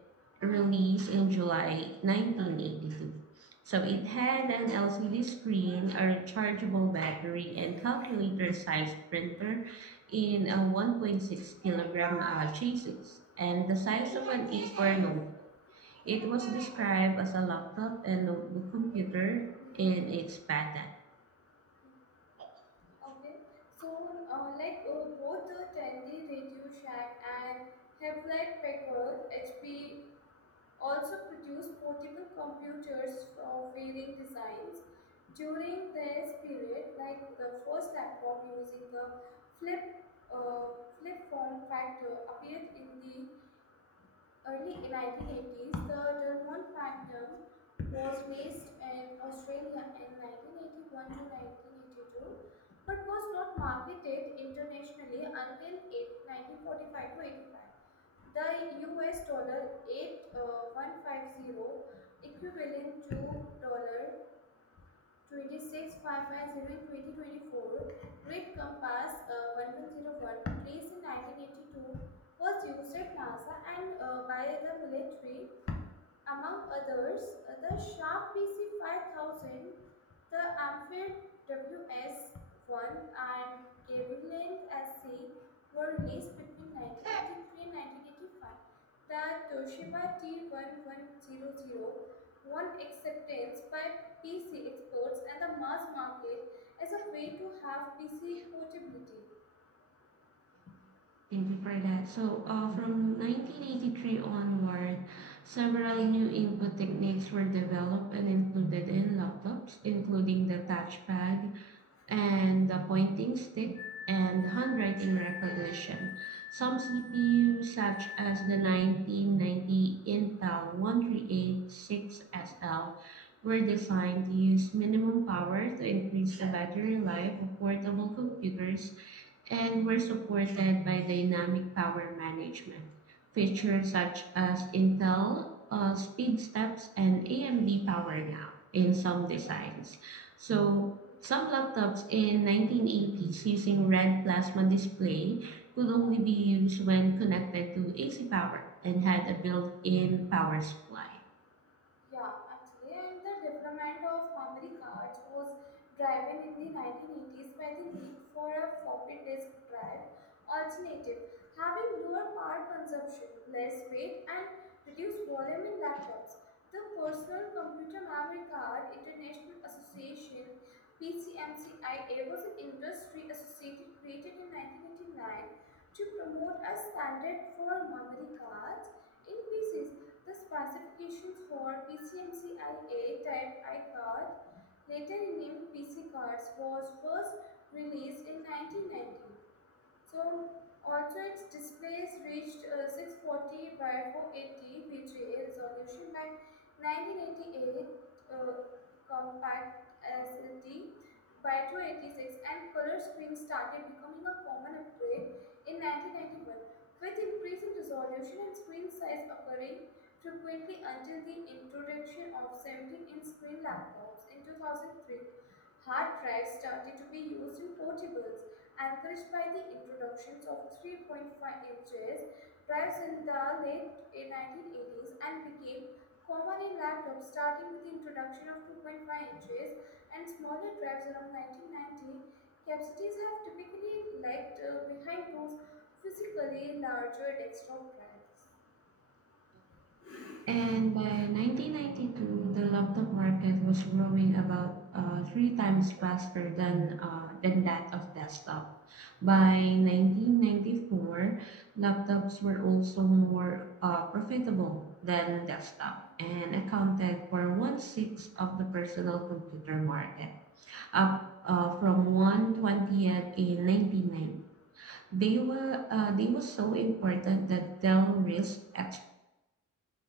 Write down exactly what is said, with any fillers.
released in July nineteen eighty-two. So it had an L C D screen, a rechargeable battery, and calculator-sized printer in a one point six kilogram uh, chassis and the size of an A four notebook. It was described as a laptop and notebook computer in its patent. Okay, so uh, like uh, both the trendy Radio Shack and Hewlett Packard H P also produced portable computers of varying designs. During this period, like the first laptop using the flip uh, flip form factor appeared in the early nineteen eighties. The Delmont Phantom was released in Australia in nineteen eighty-one to nineteen eighty-two, but was not marketed internationally until eight- nineteen forty-five to eighty-five. The U S dollar eight one five zero equivalent to dollar twenty-six five five zero in twenty twenty-four, Grid Compass uh, one one zero one released in nineteen eighty-two was used at NASA and uh, by the military. Among others, uh, the Sharp P C five thousand, the Ampere W S one, and Gavilan S C were released between nineteen eighty-three and nineteen eighty-five. The Toshiba T one one zero zero won acceptance by P C experts and the mass market as a way to have P C portability. Thank you for that. So, uh, from nineteen eighty-three onward, several new input techniques were developed and included in laptops, including the touchpad and the pointing stick and handwriting recognition. Some C P Us, such as the nineteen ninety Intel one three eight six S L, were designed to use minimum power to increase the battery life of portable computers and were supported by dynamic power management. Features such as Intel uh, speed steps and A M D power nap in some designs. So some laptops in nineteen eighties using red plasma display could only be used when connected to A C power and had a built-in power supply. Yeah, actually, and the development of memory cards was driven in the nineteen eighties by the need for a floppy disk drive alternative, having lower power consumption, less weight, and reduced volume in laptops. The Personal Computer Memory Card International Association (P C M C I A) was an industry association created in nineteen eighty-nine to promote a standard for memory cards in P Cs. The specifications for P C M C I A type I card, later renamed P C cards, was first released in nineteen ninety. So also its displays reached uh, six forty by four eighty V G A resolution by nineteen eighty-eight, uh, compact S L T by two eighty-six, and color screens started becoming a common upgrade in nineteen ninety-one, with increasing resolution and screen size occurring frequently until the introduction of seventeen-inch screen laptops in two thousand three. Hard drives started to be used in portables, encouraged by the introductions of three point five inches drives in the late nineteen eighties and became common in laptops starting with the introduction of two point five inches and smaller drives around nineteen ninety. Capacities have typically lagged uh, behind those physically larger desktop drives. And by nineteen ninety-two, the laptop market was growing about uh, three times faster than, uh, than that of desktop. By nineteen ninety-four, laptops were also more uh, profitable than desktop and accounted for one sixth of the personal computer market, up uh, from one twentieth in nineteen ninety. They were uh, they were so important that Dell risked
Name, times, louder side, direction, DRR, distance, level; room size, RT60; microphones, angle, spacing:
voice 1, 0.4-3.2 3.7-15.2 15.8-19.5 19.7-20.9 22.4-22.5 87.0-87.2 101.3-111.8 112.1-113.8 114.1-132.9 133.3-140.9 141.2-151.2 240.5-260.3 260.7-264.4 264.8-269.1, right 4 dB, 50° right, 7 dB, 0.4 m, -30 dB
voice 2, 14.8-15.1 19.6-19.8 23.0-23.4 23.8-27.6 28.0-29.9 30.8-31.0 31.3-33.1 33.4-34.7 35.4-39.1 39.6-39.8 40.3-40.7 41.0-43.2 44.4-47.4 47.8-48.5 48.8-51.5 52.1-52.3 52.9-57.6 58.3-60.1 60.3-61.7 62.4-63.4 63.6-64.1 65.3-67.8 68.2-71.5 71.7-72.0 72.4-75.5 76.3-77.2 77.4-79.7 80.3-81.1 81.5-82.1 82.7-83.6 83.9-85.3 85.7-86.2 86.6-86.9 87.5-88.1 88.4-88.5 89.1-91.9 92.4-92.7 93.3-93.9 94.2-96.4 96.8-99.2 110.6-110.8 117.1-117.2 133.5-133.6 139.4-139.5 146.0-146.1 152.1-152.6 152.8-155.5 156.0-158.1 158.3-159.0 159.3-159.4 159.7-160.0 160.5-161.2 161.6-164.5 165.0-166.2 166.7-169.4 170.0-170.5 171.0-173.2 173.6-173.7 174.0-175.5 176.0-178.8 179.3-179.9 180.3-180.7 181.0-184.3 184.9-187.2 187.7-189.1 190.1-190.4 190.8-196.3 196.8-197.8 198.3-198.6 199.1-199.6 200.0-200.8 201.4-205.2 205.7-206.6 207.0-209.2 209.5-209.8 210.2-215.2 215.9-218.3 218.8-220.6 220.8-222.2 222.7-223.8 224.1-225.8 226.3-229.7 230.1-232.2 232.7-233.3 233.7-235.5 236.0-238.1 240.1-240.4 241.1-241.2 247.5-247.7 249.9-250.0, left 3 dB, 45° left, 3 dB, 0.8 m, -39 dB
Glass, 113.7-118.8, left 7 dB, 85° left, 1.2 m, -44 dB
3.7 x 3.4 x 4.2 m, 0.98 s
wide cardioid pair, 115°, 31 cm